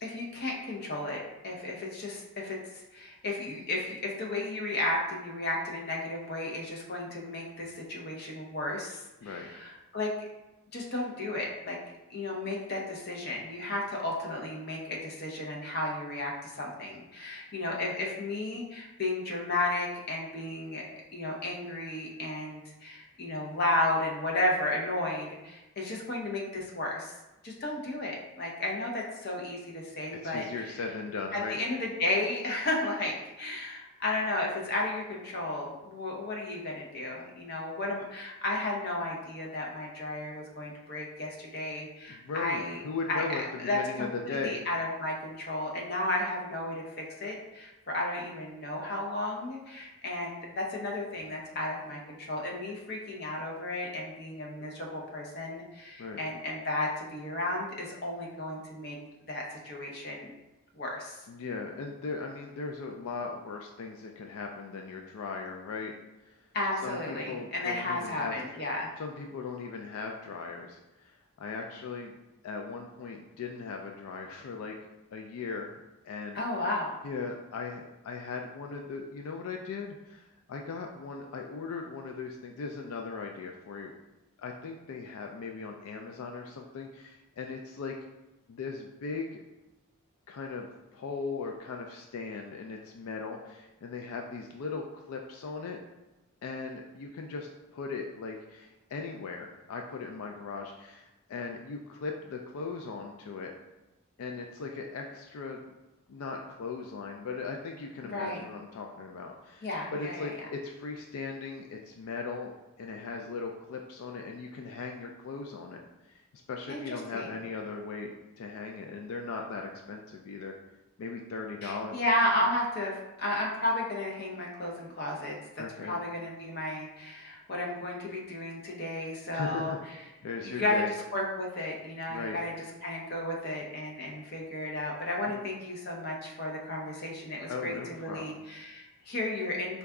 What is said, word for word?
if you can't control it, if if it's just if it's if you if if the way you react and you react in a negative way is just going to make this situation worse, Right. like, just don't do it. Like, you know, make that decision. You have to ultimately make a decision in how you react to something. You know, if, if me being dramatic and being, you know, angry and, you know, loud and whatever, annoyed, it's just going to make this worse. Just don't do it. Like, I know that's so easy to say, It's but easier said than done, at the right? end of the day, like, I don't know, if it's out of your control, wha what are you gonna do? You know, what am I had no idea that my dryer was going to break yesterday. Right. I Who would I know at the I that's beginning of the completely day? out of my control, and now I have no way to fix it for I don't even know how long, and that's another thing that's out of my control, and me freaking out over it and being a miserable person Right. and and bad to be around is only going to make that situation worse. Yeah, and there I mean, there's a lot worse things that could happen than your dryer, right? Some Absolutely, people and it don't has even have happened, yeah. some people don't even have dryers. I actually, at one point, didn't have a dryer for, like, a year, and Oh, wow. yeah, I I had one of the you know what I did? I got one I ordered one of those things there's another idea for you. I think they have maybe on Amazon or something, and it's like this big kind of pole or kind of stand, and it's metal, and they have these little clips on it, and you can just put it, like, anywhere. I put it in my garage, and you clip the clothes onto it, and it's like an extra not clothesline, but I think you can imagine Right. what I'm talking about. Yeah, But yeah, it's yeah, like yeah. it's freestanding, it's metal, and it has little clips on it, and you can hang your clothes on it, especially if you don't have Interesting. any other way to hang it, and they're not that expensive either, maybe thirty dollars or Yeah, I'll something. have to I I'm probably gonna hang my clothes in closets. That's Okay. probably gonna be my what I'm going to be doing today, so There's you your gotta day. just work with it, you know? You Right. gotta just kinda go with it and and figure it out, but I wanna thank you so much for the conversation. It was Oh, great no to really problem. hear your input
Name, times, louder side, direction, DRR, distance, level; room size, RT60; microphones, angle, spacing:
voice 1, 0.0-10.1 10.7-11.8 12.1-20.9 21.1-27.1 27.4-30.7 31.3-42.8 43.1-43.2 43.6-59.0 59.3-60.3 60.7-61.2 66.5-68.9 76.3-77.0 108.0-108.4 109.6-110.3 116.7-117.3 121.6-129.7 130.4-130.8 131.1-132.5 132.8-139.8, left 2 dB, 45° left, -1 dB, 0.7 m, -33 dB
voice 2, 30.2-31.6 42.1-44.6 56.0-56.2 61.3-65.9 66.2-66.5 66.8-68.4 69.0-70.8 71.0-72.2 72.4-74.8 75.1-75.7 76.0-76.4 77.0-83.9 84.4-88.1 88.5-89.4 90.3-95.8 96.4-103.5 104.2-105.6 106.1-112.5 112.8-120.5 121.0-122.0 122.4-122.5 125.6-126.0 129.3-129.8 130.2-130.9 132.1-132.4 135.3-135.4 137.5-138.5, left 4 dB, 80° left, 2 dB, 0.3 m, -38 dB
3.9 x 2.3 x 3.6 m, 1.0 s
head